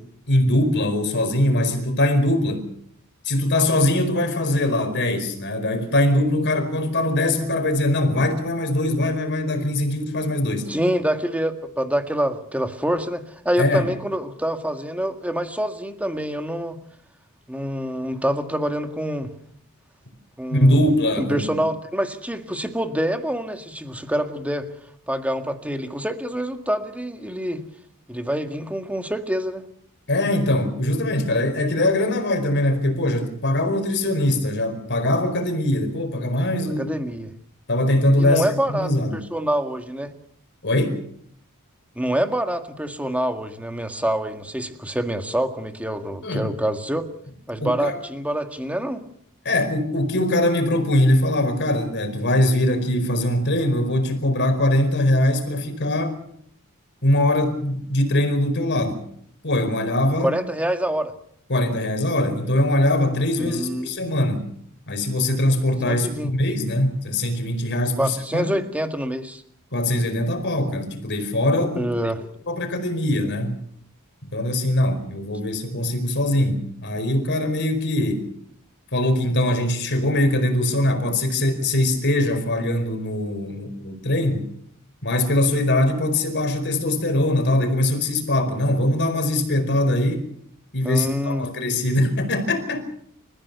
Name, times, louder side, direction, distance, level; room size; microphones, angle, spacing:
voice 1, 0.3-2.7 3.2-10.7 13.6-13.9 20.5-21.6 30.1-36.9 37.7-38.4 38.7-39.2 40.6-41.0 46.2-46.5 47.6-48.0 49.4-56.2 57.0-59.0 59.4-60.3 61.5-64.5 64.9-66.1 66.4-68.5 69.7-71.9 72.5-73.6 74.3-78.2 78.9-84.5 85.0-90.3 90.7-92.8, left 1 dB, 55° left, 4.7 m, -22 dB
voice 2, 10.7-16.8 17.5-19.3 20.4-20.8 21.2-24.7 25.1-27.6 28.1-29.7 36.8-37.3 38.2-40.1 42.0-47.1 47.5-49.0 60.2-61.1 63.4-63.9 65.9-66.3 68.0-69.4 71.7-72.2 90.8-91.5, right 1 dB, 5° right, 1.9 m, -26 dB
29.5 x 15.0 x 6.8 m
head